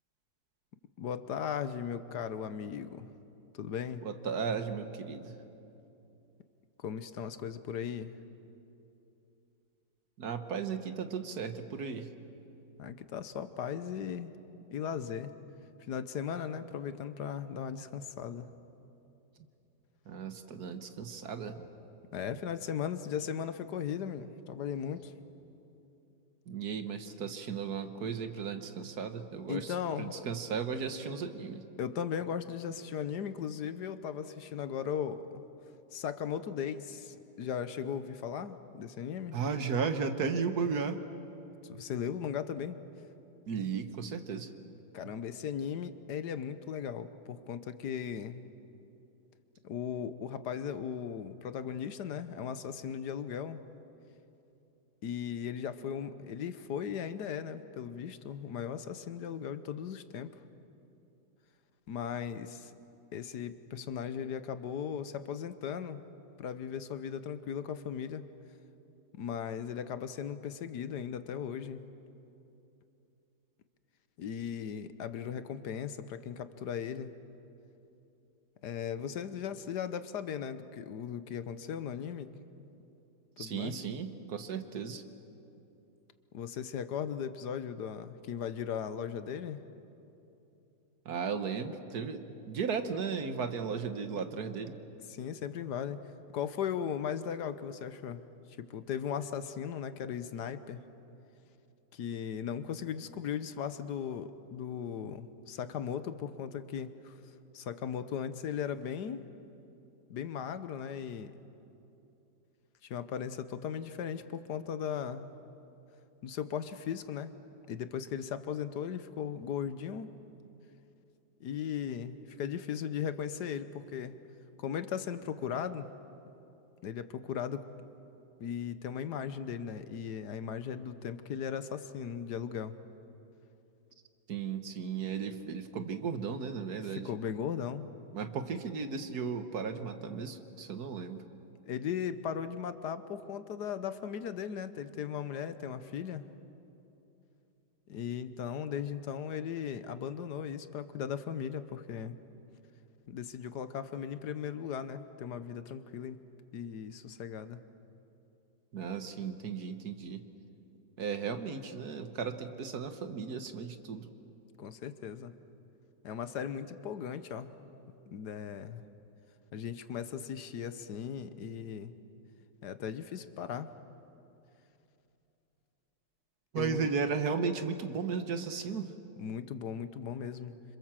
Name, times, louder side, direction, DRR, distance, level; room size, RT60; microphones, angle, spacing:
voice 1, 1.0-3.1 3.5-4.0 6.8-8.2 12.8-14.3 14.7-15.3 15.9-18.5 22.1-25.1 29.5-30.3 31.8-35.4 35.9-39.4 41.6-42.8 44.9-48.4 49.6-53.7 55.0-60.3 61.9-62.7 63.1-66.0 66.4-68.3 69.1-71.8 74.2-77.1 78.6-82.3 82.6-82.7 83.4-83.8 86.3-89.6 95.0-96.0 96.3-98.2 98.6-100.8 101.9-107.2 107.5-109.2 110.1-111.3 112.8-115.3 116.2-117.3 117.7-120.1 121.4-124.2 124.6-125.9 126.8-127.6 128.4-132.7 136.8-137.9 141.7-146.3 147.9-152.1 153.1-156.2 156.5-157.6 164.6-165.3 166.0-167.5 168.1-168.8 169.5-171.9 172.6-173.7 176.6-176.9 179.2-180.5, left 8 dB, 70° left, 12 dB, 1.5 m, -37 dB
voice 2, 4.0-5.3 10.2-12.1 20.1-21.7 26.5-29.7 30.0-31.6 39.3-41.0 43.5-44.5 83.4-85.0 91.0-94.7 134.3-137.1 138.1-141.2 158.7-160.2 161.0-164.1 176.5-178.9, right 5 dB, 65° right, 8 dB, 1.7 m, -35 dB
26.5 x 26.5 x 7.5 m, 2.8 s
omnidirectional pair, 1.8 m